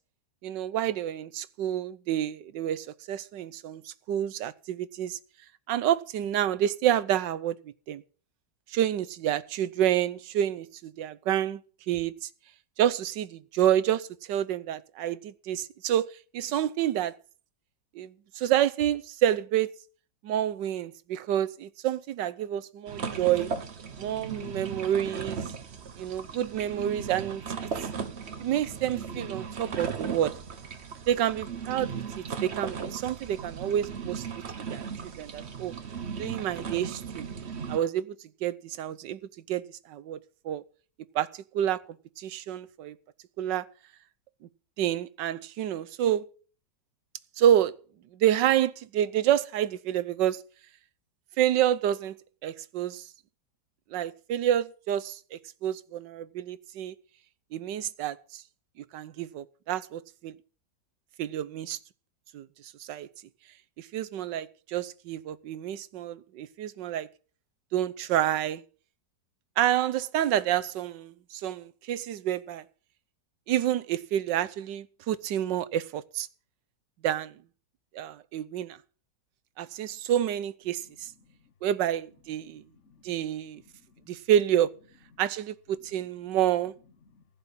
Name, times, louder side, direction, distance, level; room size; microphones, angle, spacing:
voice 1, 0.4-5.2 5.7-7.6 7.9-8.0 8.7-12.3 12.8-17.2 17.9-19.7 20.2-23.5 24.0-25.5 26.0-27.4 28.4-30.3 31.1-34.2 34.7-34.8 35.2-35.7 36.2-37.3 37.7-38.2 38.4-39.2 39.5-40.2 40.4-40.6 41.1-41.8 42.2-43.0 43.4-43.7 44.8-46.3 47.4-47.7 48.1-50.4 51.4-52.2 52.4-53.1 53.9-56.9 57.5-58.4 58.9-60.3 61.2-61.8 62.3-63.1 63.8-67.1 67.7-68.6 69.6-72.6 73.5-76.3 77.0-77.4 77.9-78.8 79.6-81.1 81.6-82.6 83.0-83.6 84.1-84.7 85.2-86.7, right 11 dB, 85° right, 1.4 m, -28 dB
sound 1, 22.9-37.8, right 6 dB, 45° right, 1.2 m, -37 dB
voice 2, 81.2-81.5 82.4-83.2 83.5-84.1 85.1-85.2 86.2-86.3 87.0-87.3, left 5 dB, 45° left, 1.4 m, -61 dB
15.5 x 5.5 x 8.6 m
omnidirectional pair, 1.9 m